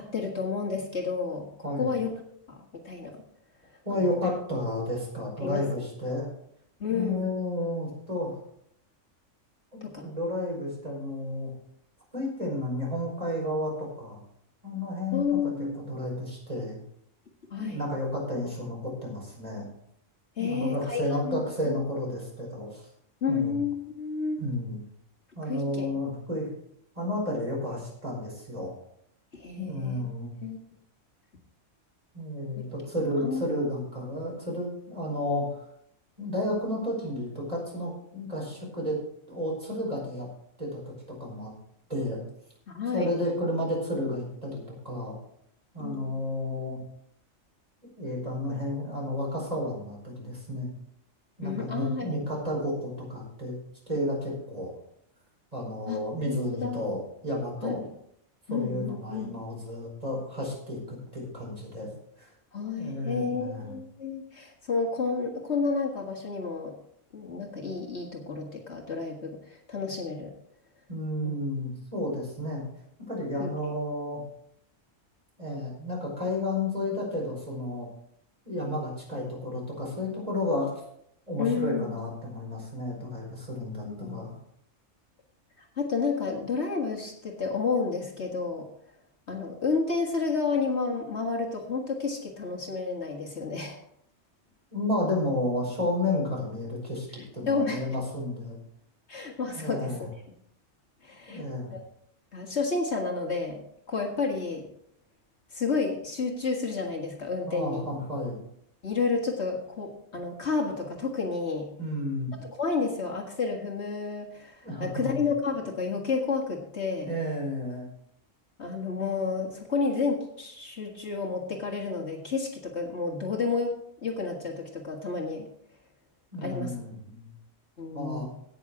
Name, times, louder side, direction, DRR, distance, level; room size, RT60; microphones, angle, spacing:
voice 1, 0.0-2.1 2.5-3.2 3.9-4.1 5.4-5.6 6.8-7.3 9.8-10.1 15.1-15.8 17.5-17.8 20.4-21.8 23.2-24.4 25.5-25.9 29.3-30.0 30.4-30.6 33.2-33.5 42.7-43.1 45.8-46.1 51.4-52.1 55.9-56.0 56.3-56.9 57.6-57.8 58.5-59.3 62.5-66.7 67.1-70.3 71.2-71.3 73.4-73.5 81.4-82.1 83.9-84.2 85.8-88.7 89.3-93.8 97.5-97.9 99.1-100.1 101.0-101.8 102.3-104.7 105.5-107.9 108.8-111.7 112.4-117.1 118.6-123.7 124.0-125.5 126.4-126.7 127.8-128.2, left 4 dB, 55° left, 0 dB, 2.0 m, -31 dB
voice 2, 1.6-1.9 3.8-6.3 6.9-8.4 9.7-11.5 12.1-14.2 14.6-15.4 15.8-16.8 17.5-19.7 20.4-22.9 23.3-23.5 24.4-24.8 25.3-26.5 26.9-28.7 29.6-30.4 32.1-35.6 36.2-39.0 39.3-40.3 40.6-40.9 41.2-41.5 41.9-42.2 42.9-44.6 44.8-45.1 45.7-46.8 48.0-50.7 51.4-53.5 53.9-54.7 55.5-57.8 58.5-61.9 62.2-62.3 62.8-63.8 70.9-72.6 73.1-74.2 75.4-77.9 78.4-80.7 81.3-84.3 94.7-98.6 99.5-100.1 101.3-101.8 107.5-108.4 111.8-112.4 114.6-115.2 117.0-117.9 126.3-127.3 127.9-128.2, left 1 dB, 30° right, -3 dB, 5.0 m, -32 dB
17.0 x 6.6 x 4.8 m, 0.70 s
omnidirectional pair, 1.3 m